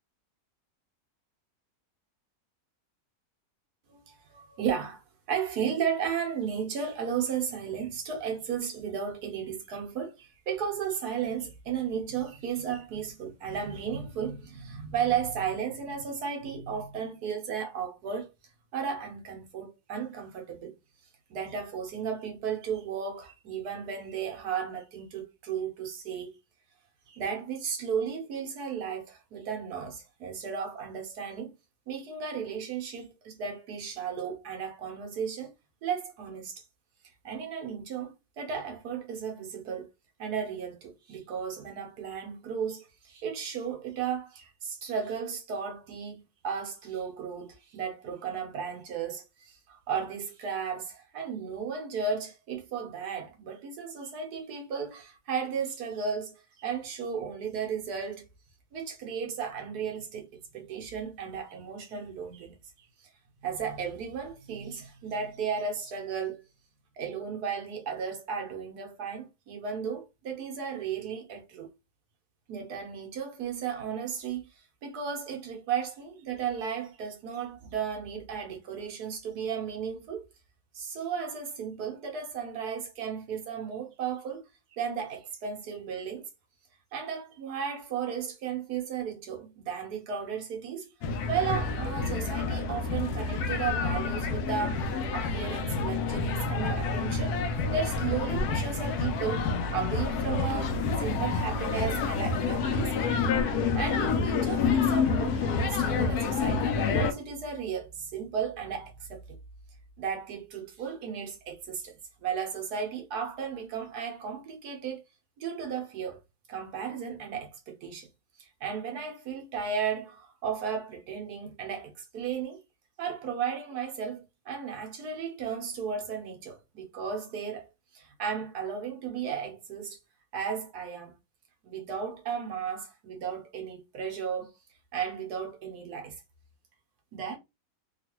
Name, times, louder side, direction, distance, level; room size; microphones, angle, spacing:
voice 1, 3.9-18.3 18.7-20.7 21.3-26.3 27.1-31.5 31.9-35.5 35.8-36.6 37.2-39.9 40.2-58.3 58.7-60.3 60.5-62.9 63.4-66.4 67.0-71.7 72.5-74.4 74.8-80.2 80.7-84.4 84.7-86.3 86.9-90.9 91.2-97.4 97.7-103.0 103.7-109.4 110.0-111.9 112.2-115.0 115.4-116.2 116.5-118.1 118.4-122.6 123.0-127.7 127.9-130.0 130.3-131.1 131.6-134.5 134.9-136.2 137.1-137.4, right 7 dB, 80° right, 1.5 m, -34 dB
sound 1, 91.0-107.1, left 4 dB, 80° left, 1.1 m, -28 dB
3.4 x 2.4 x 2.9 m
omnidirectional pair, 1.6 m